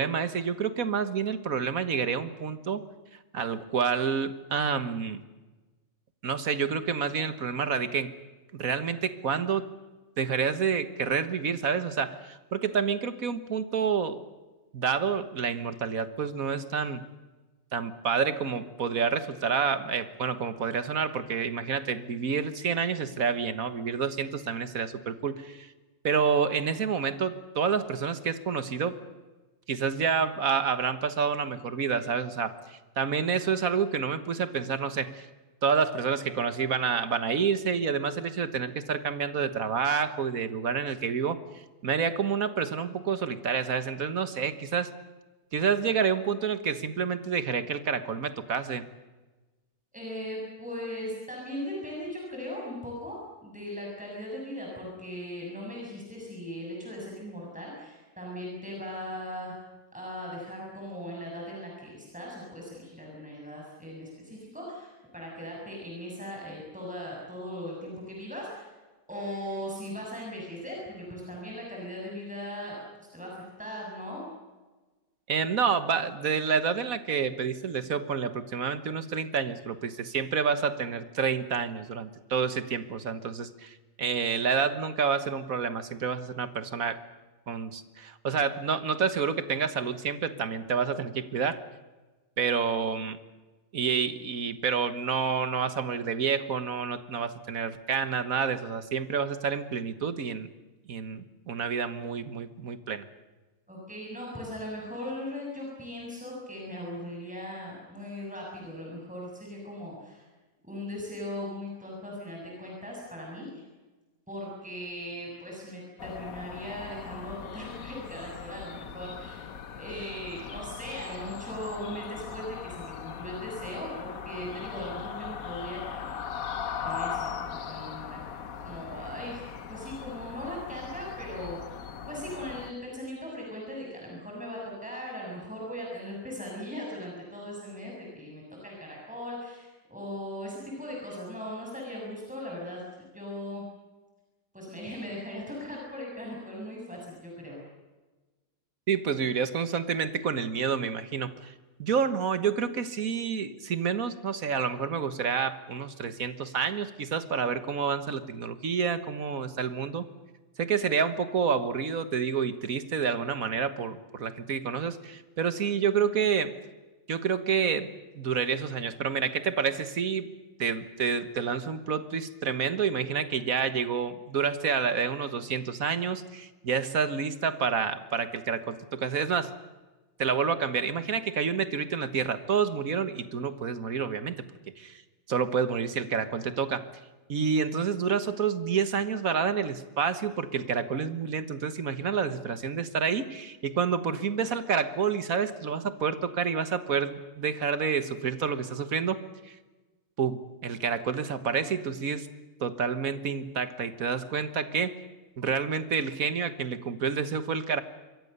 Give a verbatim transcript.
problema ese. Yo creo que más bien el problema llegaría a un punto al cual, am, no sé, yo creo que más bien el problema radica en realmente cuándo dejarías de querer vivir, ¿sabes? O sea, porque también creo que un punto dado, la inmortalidad pues no es tan, tan padre como podría resultar, a- eh, bueno, como podría sonar, porque imagínate, vivir cien años estaría bien, ¿no? Vivir doscientos también estaría súper cool. Pero en ese momento, todas las personas que has conocido quizás ya ha- habrán pasado una mejor vida, ¿sabes? O sea, también eso es algo que no me puse a pensar, no sé, todas las personas que conocí van a, van a irse y además el hecho de tener que estar cambiando de trabajo y de lugar en el que vivo, me haría como una persona un poco solitaria, ¿sabes? Entonces, no sé, quizás, quizás llegaré a un punto en el que simplemente dejaría que el caracol me tocase. Eh, no, va- de la edad en la que pediste el deseo, ponle aproximadamente unos treinta años que lo pediste, siempre vas a tener treinta años durante todo ese tiempo, o sea, entonces eh, la edad nunca va a ser un problema, siempre vas a ser una persona con, o sea, no, no te aseguro que tengas salud siempre, también te vas a tener que cuidar, pero, y, y- pero no, no vas a morir de viejo, no, no, no vas a tener canas, nada de eso, o sea, siempre vas a estar en plenitud y en, y en una vida muy, muy, muy plena. Sí, pues vivirías constantemente con el miedo, me imagino. Yo no, yo creo que sí, sin menos, no sé, a lo mejor me gustaría unos trescientos años quizás para ver cómo avanza la tecnología, cómo está el mundo. Sé que sería un poco aburrido, te digo, y triste de alguna manera por, por la gente que conoces, pero sí, yo creo que, yo creo que duraría esos años. Pero mira, ¿qué te parece si te, te, te lanzo un plot twist tremendo? Imagina que ya llegó, duraste a la de unos doscientos años, ya estás lista para, para que el caracol te tocase. Es más, te la vuelvo a cambiar. Imagina que cayó un meteorito en la Tierra, todos murieron y tú no puedes morir, obviamente, porque solo puedes morir si el caracol te toca. Y entonces duras otros diez años varada en el espacio porque el caracol es muy lento. Entonces imagina la desesperación de estar ahí y cuando por fin ves al caracol y sabes que lo vas a poder tocar y vas a poder dejar de sufrir todo lo que estás sufriendo, ¡pum! El caracol desaparece y tú sigues totalmente intacta y te das cuenta que realmente el genio a quien le cumplió el deseo fue el caracol.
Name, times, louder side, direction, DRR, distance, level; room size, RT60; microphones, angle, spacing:
voice 1, 0.0-2.8 3.3-5.2 6.2-8.2 8.5-9.7 10.2-14.2 14.7-17.1 17.7-25.7 26.0-29.0 29.7-35.3 35.6-41.4 41.8-44.9 45.5-48.8 75.3-87.0 87.5-91.6 92.4-93.2 93.7-100.5 100.9-103.0 148.9-151.5 151.8-160.0 160.6-166.5 167.1-170.3 170.6-179.5 180.2-184.3 184.8-185.0 185.3-186.9 187.3-199.6 200.2-202.3 202.6-204.9 205.4-207.8, right 6 dB, 75° right, 12 dB, 1.8 m, -28 dB
voice 2, 49.9-59.6 59.9-68.7 69.1-72.8 73.1-74.2 103.7-110.2 110.6-113.6 114.3-119.5 119.7-126.2 126.8-128.2 128.6-131.7 132.1-143.6 144.5-147.6, left 1 dB, 5° right, -3 dB, 6.9 m, -39 dB
sound 1, 116.0-132.7, left 7 dB, 75° left, 1.5 m, -39 dB
26.5 x 23.5 x 6.8 m, 1.2 s
omnidirectional pair, 1.5 m